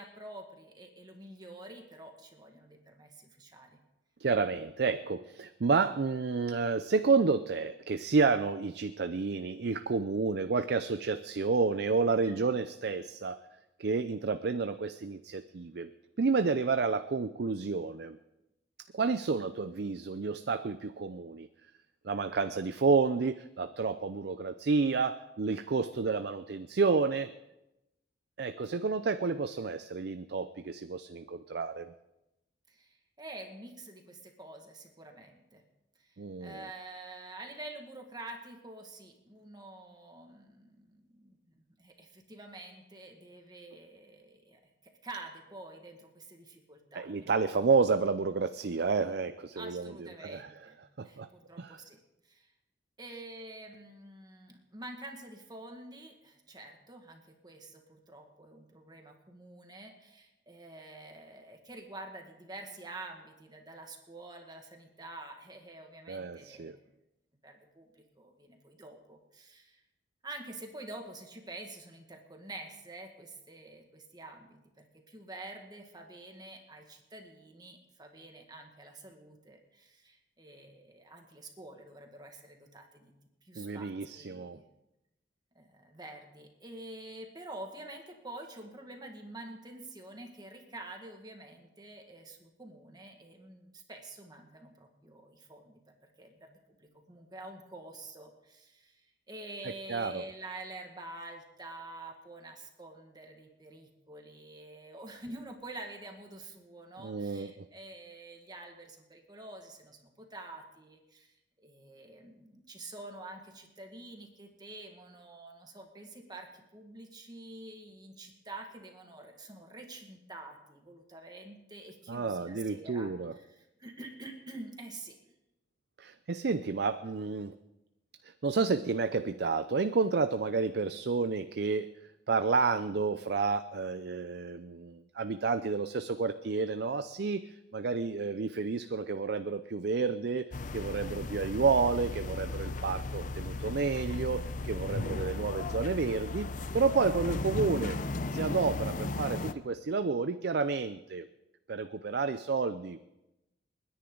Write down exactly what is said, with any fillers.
appropri e e lo migliori, però ci vogliono dei permessi ufficiali. Chiaramente, ecco. Ma, mhmm, secondo te, che siano i cittadini, il comune, qualche associazione o la regione stessa che intraprendono queste iniziative, prima di arrivare alla conclusione, quali sono a tuo avviso gli ostacoli più comuni? La mancanza di fondi, la troppa burocrazia, l il costo della manutenzione? Ecco, secondo te quali possono essere gli intoppi che si possono incontrare? È un mix di queste cose sicuramente. Ehm, Mh. a livello burocratico sì, uno, mhmm, e effettivamente deve ehm, c cade poi dentro queste Eh, difficoltà. l'Italia è famosa per la burocrazia, eh, ecco, se vogliamo dire Assolutamente, eh, purtroppo sì. Ehm, mancanza di fondi, certo, anche questo purtroppo è un problema comune, ehm, che riguarda di diversi ambiti, da dalla scuola, dalla sanità, eh, eh, Eh, sì. ovviamente il verde pubblico viene poi dopo. Anche se poi dopo, se ci pensi, sono interconnesse eh, queste questi ambiti, perché più verde fa bene ai cittadini, fa bene anche alla salute, e anche le scuole dovrebbero essere dotate di di più spazi, Verissimo. ehm, verdi. Ehm, però ovviamente poi c'è un problema di manutenzione che ricade ovviamente, ehm, sul comune e, mhmm, spesso mancano proprio i fondi per perché il verde pubblico comunque ha un costo. È Ehm, chiaro. la l'erba alta può nascondere dei pericoli e ognuno poi la vede a modo suo, no, Mh. ehm, gli alberi son pericolosi se non sono potati, ehm, ci sono anche cittadini che temono, non so, pensa ai parchi pubblici in città che devono re sono recintati volutamente e chiusi Ah, la sera. addirittura. Eh sì. E senti, ma, mhmm, non so se ti è mai capitato, hai incontrato magari persone che parlando fra, ehm, abitanti dello stesso quartiere, no, sì, magari, ehm, riferiscono che vorrebbero più verde, che vorrebbero più aiuole, che vorrebbero il parco tenuto meglio, che vorrebbero delle nuove zone verdi, però poi quando il comune si adopera per fare tutti questi lavori, chiaramente per recuperare i soldi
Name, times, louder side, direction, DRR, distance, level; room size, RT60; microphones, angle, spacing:
voice 1, 0.0-3.8 12.2-12.5 32.7-35.6 36.0-47.5 49.6-52.0 52.2-52.5 53.0-66.8 67.3-69.8 70.2-83.1 83.4-84.7 85.5-111.3 111.6-125.2, right 2 dB, 25° right, 3 dB, 1.7 m, -48 dB
voice 2, 4.2-13.4 13.8-15.9 16.2-18.2 18.9-21.5 22.0-27.3 28.4-31.9 36.2-36.7 46.9-50.5 51.0-51.3 51.6-51.8 66.1-66.8 83.6-84.6 99.9-100.2 107.0-107.7 122.1-123.3 126.0-127.5 128.2-131.9 132.3-146.5 146.7-148.0 148.3-151.3 151.7-153.0, right 4 dB, 60° right, 10 dB, 0.5 m, -30 dB
sound 1, 140.5-149.5, left 2 dB, 45° left, 0.7 m, -36 dB
30.0 x 10.0 x 3.8 m, 0.92 s
head